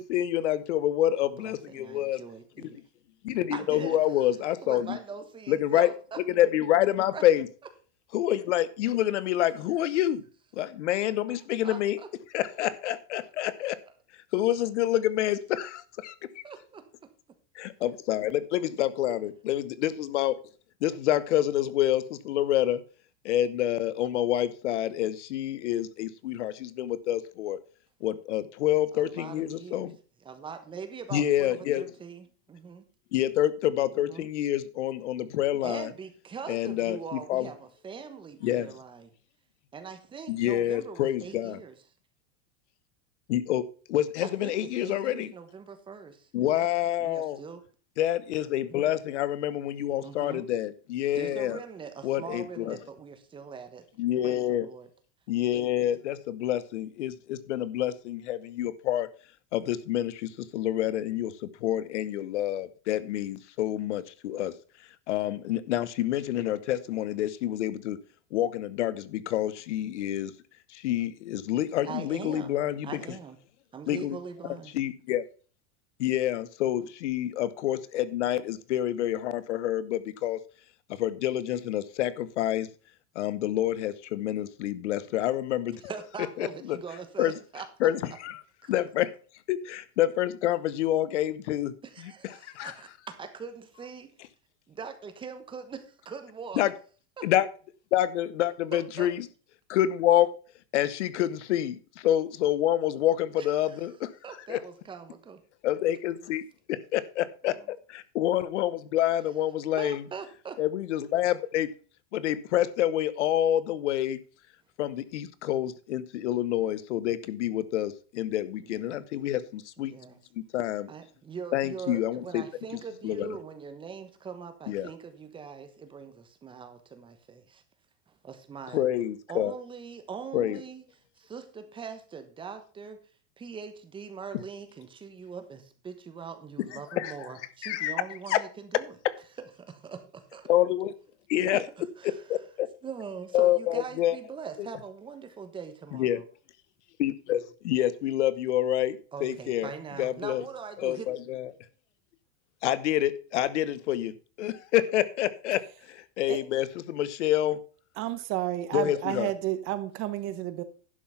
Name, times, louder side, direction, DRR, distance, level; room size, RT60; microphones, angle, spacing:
voice 1, 0.0-2.2 3.2-5.0 5.5-5.9 6.3-7.5 8.1-10.2 10.5-12.0 12.3-13.8 14.3-16.1 17.5-20.3 20.8-22.8 23.2-27.6 28.0-30.0 31.1-31.8 33.1-35.9 36.5-37.5 38.4-38.7 40.3-41.6 43.3-45.3 46.3-47.4 48.0-51.6 52.0-52.8 54.0-54.7 55.3-59.1 59.5-61.3 61.6-64.5 65.1-68.0 68.3-70.3 70.7-73.0 73.9-74.2 74.7-75.2 76.0-80.4 81.0-82.7 83.1-85.8 86.7-86.8 87.2-87.3 87.8-88.4 88.7-89.1 89.5-91.7 92.5-92.7 96.6-96.7 97.2-97.5 97.9-99.3 99.7-100.3 100.7-104.1 104.5-104.6 105.6-110.0 110.6-111.7 112.1-114.2 114.8-119.9 120.5-120.9 121.5-122.4 123.0-123.3 124.7-124.9 128.7-129.5 130.3-130.6 136.7-137.1 137.6-137.9 138.3-138.4 140.5-140.9 141.3-141.6 142.3-142.7 143.3-144.2 145.9-146.2 147.0-149.7 150.0-150.4 150.8-151.5 152.6-155.6 155.9-157.6 158.7-159.3, left 12 dB, 90° left, 16 dB, 1.0 m, -27 dB
voice 2, 1.4-2.8 3.5-4.0 4.6-6.2 7.1-7.2 11.3-12.1 16.4-16.8 19.1-19.2 28.9-29.9 30.2-32.8 33.9-34.3 35.6-39.1 39.7-41.7 44.2-46.7 47.0-47.6 48.7-48.8 50.0-50.5 51.1-53.9 54.2-54.9 71.8-73.4 73.7-74.7 85.8-87.9 88.6-88.7 91.8-94.1 94.7-96.6 97.2-97.3 98.7-99.1 103.4-103.9 104.2-105.4 107.4-107.7 109.8-110.6 118.6-119.1 119.8-120.2 120.9-127.6 128.1-128.9 129.3-130.8 131.2-133.0 133.4-138.9 139.6-140.5 141.4-142.4 142.8-146.2 149.1-151.1, right 6 dB, 15° right, 8 dB, 1.1 m, -42 dB
voice 3, 158.0-160.6, right 14 dB, 35° right, 13 dB, 1.0 m, -31 dB
11.0 x 5.8 x 5.7 m, 0.39 s
supercardioid pair, 160°, 34 cm